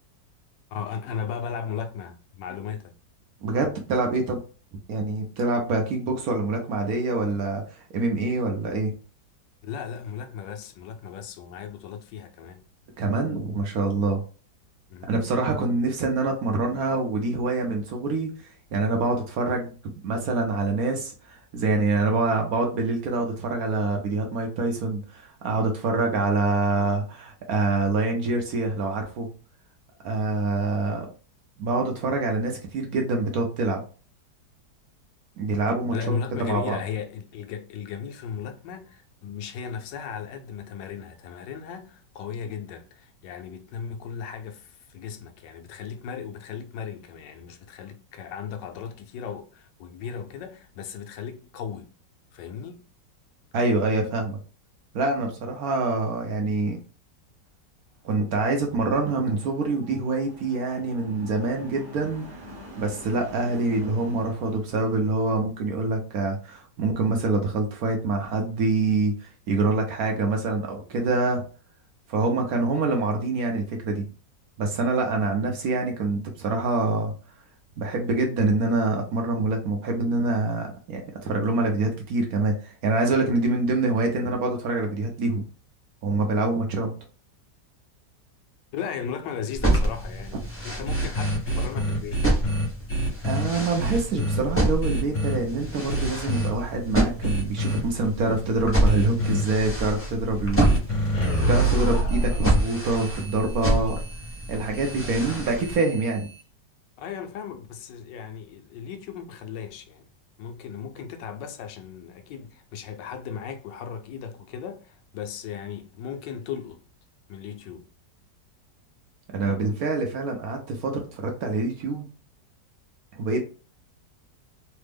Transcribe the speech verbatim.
اه، انا أنا بقى بلعب ملاكمة معلوماتك. بجد بتلعب ايه طب؟ يعني بتلعب كيك بوكس ولا ملاكمة عادية ولا ام ام ايه ولا ايه؟ لا لا، ملاكمة بس، ملاكمة بس، ومعايا بطولات فيها كمان. كمان ما شاء الله. انا مم. بصراحة كنت نفسي ان انا اتمرنها، ودي هواية من صغري. يعني انا بقعد اتفرج مثلا على ناس، زي يعني انا بقعد بقعد بالليل كده اقعد اتفرج على فيديوهات مايك تايسون، اقعد اتفرج على آه لايان جيرسيا لو عارفه. آه بقعد اتفرج على ناس كتير جدا بتقعد تلعب، بيلعبوا لا، ماتشات الملاكمة كده مع جميلة. بعض. هي الج... الجميل في الملاكمة مش هي نفسها على قد ما تمارينها، تمارينها قوية جدا. يعني بتنمي كل حاجة في جسمك، يعني بتخليك مرن وبتخليك مرن كمان، يعني مش بتخليك عندك عضلات كتيرة و... وكبيرة وكده، بس بتخليك قوي. فاهمني؟ ايوه ايوه فاهمك. لا انا بصراحة يعني كنت عايز اتمرنها من صغري، ودي هوايتي يعني من زمان جدا. بس لا، اهلي اللي هم رفضوا بسبب اللي هو ممكن يقول لك ممكن مثلا لو دخلت فايت مع حد يجرى لك حاجة مثلا او كده. فهم كانوا هم اللي معارضين يعني الفكرة دي. بس انا لا، انا عن نفسي يعني كنت بصراحة بحب جدا ان انا اتمرن ملاكمة، وبحب ان انا يعني اتفرج لهم على فيديوهات كتير كمان. يعني انا عايز اقول لك ان دي من ضمن هواياتي ان انا بقعد اتفرج على فيديوهات ليهم وهم بيلعبوا ماتشات. لا، هي الملاكمة لذيذة بصراحة، يعني انت ممكن حتى تتمرنها في البيت. انا ما بحسش بصراحه جو البيت ده، لان انت برضه لازم يبقى واحد معاك بيشوفك مثلا بتعرف تضرب الهوك ازاي، بتعرف تضرب ال... بتعرف تضرب ايدك مظبوطه في الضربه، الحاجات دي فاهمني، انت اكيد فاهم يعني. ايوه انا فاهمك، بس يعني اليوتيوب ما خلاش يعني. ممكن ممكن تتعب، بس عشان اكيد مش هيبقى حد معاك ويحرك ايدك وكده. بس يعني ممكن تلقط من اليوتيوب. انا بالفعل فعلا قعدت فتره اتفرجت على اليوتيوب، وبقيت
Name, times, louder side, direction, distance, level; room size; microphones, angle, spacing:
voice 1, 0.7-2.9 9.6-12.7 14.9-15.2 35.9-51.9 52.3-52.8 88.7-92.2 107.0-110.1 110.4-116.8 117.3-117.9, left 7 dB, 85° left, 1.2 m, -36 dB
voice 2, 3.4-4.4 4.9-8.9 13.0-14.2 15.1-18.3 18.7-29.3 30.0-31.1 31.6-33.8 35.4-36.8 53.5-54.4 54.9-56.8 58.0-62.3 62.8-71.4 72.1-74.1 74.6-77.1 77.8-85.4 86.0-86.9 93.2-104.0 104.5-106.3 119.3-122.1 123.1-123.4, right 3 dB, 70° right, 1.0 m, -25 dB
sound 1, 58.0-65.5, equal, 40° right, 1.0 m, -46 dB
sound 2, 89.5-105.8, right 1 dB, 20° left, 0.3 m, -27 dB
sound 3, 90.8-93.5 93.8-94.4 94.8-95.4 95.9-96.5 97.2-97.8 98.8-99.4 100.6-106.4, right 1 dB, 50° left, 1.3 m, -27 dB
3.3 x 2.0 x 3.3 m
omnidirectional pair, 1.9 m